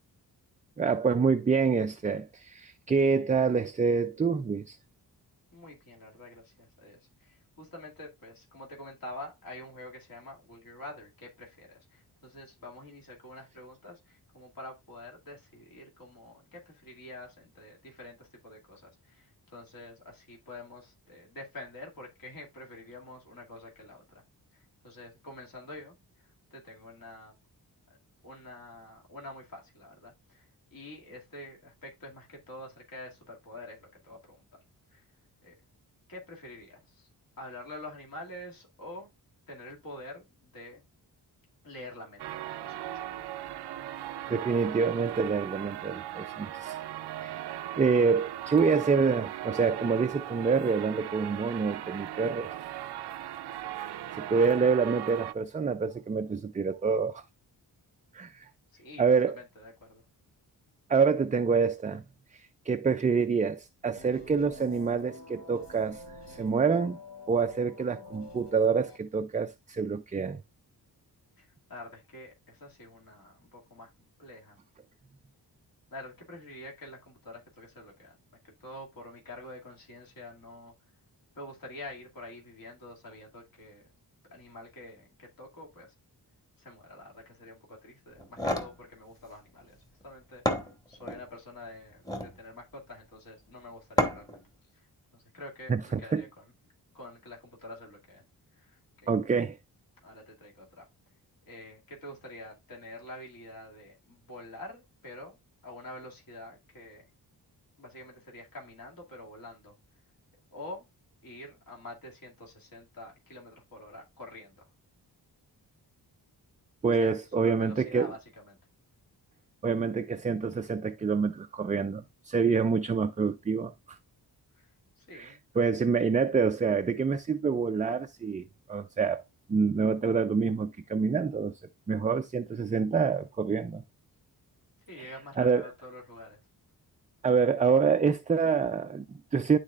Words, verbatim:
Ah, pues muy bien, este, ¿qué tal este tú, Luis? Muy bien, la verdad, gracias a Dios. Justamente, pues, como te comentaba, hay un juego que se llama Would You Rather, ¿qué prefieres? Entonces, vamos a iniciar con unas preguntas como para poder decidir como qué preferirías entre diferentes tipos de cosas. Entonces, así podemos eh, defender por qué preferiríamos una cosa que la otra. Entonces, comenzando yo, te tengo una, una, una muy fácil, la verdad. Y este aspecto es más que todo acerca de superpoderes, lo que te voy a preguntar. Eh, ¿Qué preferirías? ¿Hablarle a los animales o tener el poder de leer la mente de las personas? Definitivamente leer la mente de las personas. Eh, ¿qué voy a hacer? O sea, como dice tu Mary, hablando con un mono, con mi perro, si pudiera leer la mente de las personas, básicamente supiera todo. A Sí, ver, totalmente de acuerdo. ahora te tengo esta. ¿Qué preferirías? ¿Hacer que los animales que tocas se mueran o hacer que las computadoras que tocas se bloqueen? La verdad es que esa sí es una un poco más compleja. La verdad es que preferiría que las computadoras que toque se bloquearan. Más que todo por mi cargo de conciencia, no me gustaría ir por ahí viviendo sabiendo que animal que, que toco, pues se muera. La verdad que sería un poco triste. Más que todo porque me gustan los animales. Justamente soy una persona de, de tener mascotas, entonces no me gustaría realmente. Entonces creo que me quedaría con, con que las computadoras se bloqueen. Ok, Ok. ahora te traigo otra. Eh, ¿Qué te gustaría? Tener la habilidad de volar, pero a una velocidad que básicamente serías caminando, pero volando. O ir a más de ciento sesenta kilómetros por hora corriendo. O sea, Pues super obviamente velocidad que básicamente. Obviamente que ciento sesenta kilómetros corriendo sería mucho más productivo. Sí, Pues imagínate, o sea, ¿de qué me sirve volar si, o sea, me va a tardar lo mismo que caminando? O sea, mejor ciento sesenta corriendo. sí, llegas más A rápido a ver, todos los lugares. a ver, ahora esta, yo siento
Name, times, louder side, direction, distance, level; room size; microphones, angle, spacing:
voice 1, 0.8-4.8 44.3-46.8 47.2-47.5 47.8-52.6 53.7-57.2 58.1-58.5 59.0-59.4 60.9-62.0 62.3-67.0 67.3-70.4 95.7-96.2 99.1-99.6 116.8-118.1 119.6-124.0 125.1-129.2 129.5-131.5 131.9-133.8 135.0-135.1 135.4-135.7 137.2-139.6, right 5 dB, 20° right, 0.3 m, -27 dB
voice 2, 5.5-24.2 24.5-26.0 26.2-27.3 28.2-34.4 34.9-35.0 35.4-35.5 36.1-37.1 37.4-39.1 39.5-40.8 41.6-43.0 58.8-59.0 59.3-60.0 71.4-73.9 74.2-74.6 75.9-78.1 78.6-80.7 81.3-83.8 84.3-85.9 86.6-89.8 90.0-90.4 90.9-94.4 95.3-96.4 96.9-98.2 98.6-99.1 100.0-100.9 101.5-105.4 105.6-107.0 107.8-109.7 110.5-110.9 111.2-114.7 116.9-117.2 117.4-118.2 118.4-118.6 124.5-124.7 125.0-125.4 134.9-136.4, left 1 dB, 55° left, 2.3 m, -47 dB
sound 1, 42.2-55.3, right 12 dB, 75° right, 0.5 m, -38 dB
sound 2, 64.0-69.0, left 2 dB, 85° left, 1.8 m, -48 dB
picking up glass bottle, 88.2-88.7 90.0-90.1 90.5-91.2 91.9-92.4 94.0-94.4, left 1 dB, 10° left, 1.4 m, -30 dB
12.0 x 4.1 x 2.4 m
wide cardioid pair, 110°, 40 cm